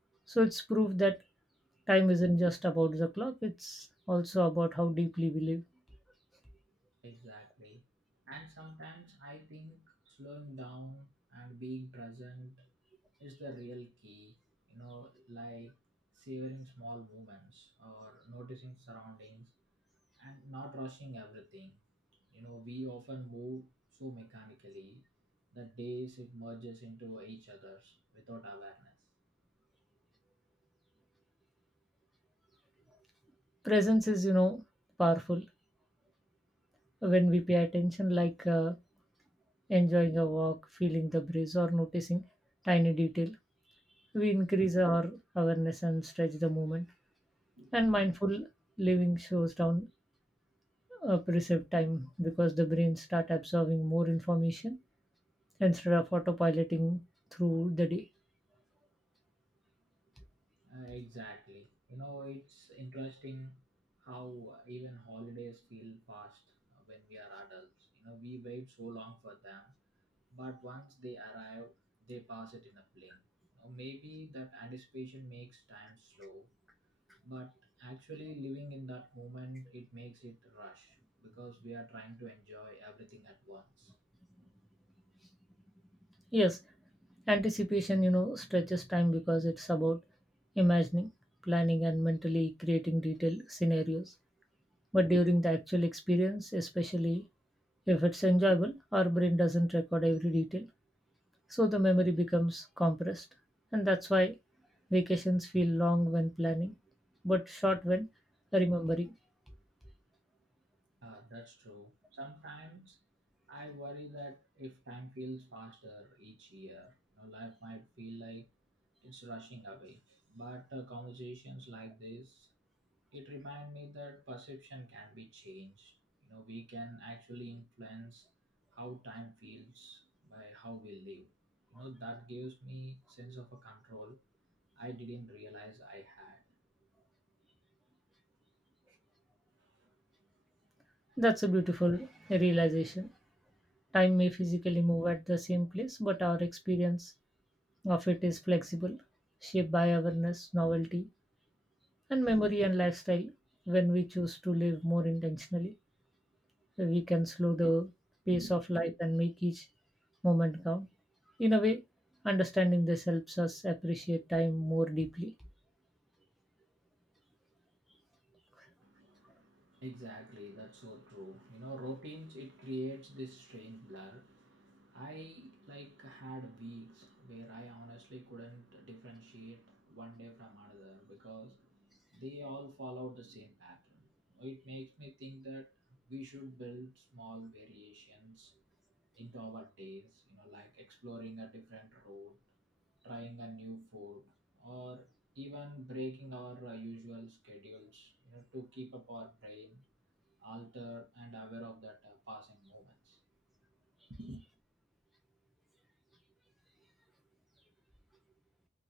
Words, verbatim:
So it's proof that time isn't just about the clock, it's also about how deeply we live. Exactly. And sometimes I think slowing down and being present is the real key, you know, like savoring small moments or noticing surroundings and not rushing everything. You know, we often move so mechanically that days it merges into each other's without awareness. Presence is, you know, powerful when we pay attention, like uh, enjoying a walk, feeling the breeze, or noticing tiny detail. We increase our awareness and stretch the moment. And mindful living shows down a perceived time because the brain start absorbing more information instead of autopiloting through the day. Uh, exactly. You know, it's interesting how uh, even holidays feel fast uh, when we are adults. You know, we wait so long for them, but once they arrive, they pass it in a blink. You know, maybe that anticipation makes time slow, but actually living in that moment, it makes it rush because we are trying to enjoy everything at once. Yes, anticipation, you know, stretches time because it's about imagining, planning, and mentally creating detailed scenarios. But during the actual experience, especially if it's enjoyable, our brain doesn't record every detail. So the memory becomes compressed. And that's why vacations feel long when planning, but short when remembering. Uh, that's true. Sometimes I worry that if time feels faster each year, you know, life might feel like it's rushing away. But uh, conversations like this, it remind me that perception can be changed. You know, we can actually influence how time feels by how we live. You know, that gives me sense of a control I didn't realize I had. That's a beautiful realization. Time may physically move at the same place, but our experience of it is flexible, shaped by awareness, novelty, and memory and lifestyle. When we choose to live more intentionally, we can slow the pace of life and make each moment count. In a way, understanding this helps us appreciate time more deeply. Exactly, that's so true. You know, routines it creates this strange blur. I like had weeks where I honestly couldn't differentiate one day from another because they all followed the same pattern. It makes me think that we should build small variations into our days, you know, like exploring a different route, trying a new food, or even breaking our uh, usual schedules, you know, to keep up our brain alter and aware of that uh, passing moments.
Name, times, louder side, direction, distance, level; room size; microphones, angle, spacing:
voice 1, 0.3-1.1 1.9-5.6 33.6-34.6 35.0-35.4 37.0-38.7 39.7-42.2 42.6-43.3 44.1-46.8 47.7-48.5 48.8-49.9 50.9-54.8 55.6-57.0 57.4-58.0 86.3-86.6 87.3-90.0 90.6-91.1 91.5-94.1 94.9-97.2 97.9-100.7 101.5-103.2 103.7-104.3 104.9-106.7 107.2-108.1 108.5-109.1 141.2-143.1 143.9-147.1 147.8-149.0 149.4-151.1 152.1-153.3 153.7-155.7 156.8-157.9 158.3-159.6 160.2-160.9 161.4-161.8 162.2-165.3, equal, ahead, 0.3 m, -29 dB
voice 2, 7.0-7.8 8.2-12.7 13.2-14.4 14.7-15.7 16.1-19.5 20.2-21.8 22.3-23.7 24.0-25.0 25.5-28.9 44.3-44.4 47.6-47.9 49.6-49.7 60.6-63.6 64.0-66.4 66.7-69.7 70.3-71.7 72.0-73.2 73.5-76.5 77.2-83.9 84.4-84.5 111.0-113.0 113.5-118.5 119.0-122.5 123.1-128.3 128.7-131.3 131.7-134.2 134.8-136.4 138.9-139.0 139.6-139.9 141.1-141.2 158.3-158.5 168.8-185.7 186.1-188.5 189.1-192.4 193.0-199.8 200.4-203.2 204.2-204.4, right 1 dB, 65° right, 0.9 m, -47 dB
3.0 x 2.5 x 2.6 m
head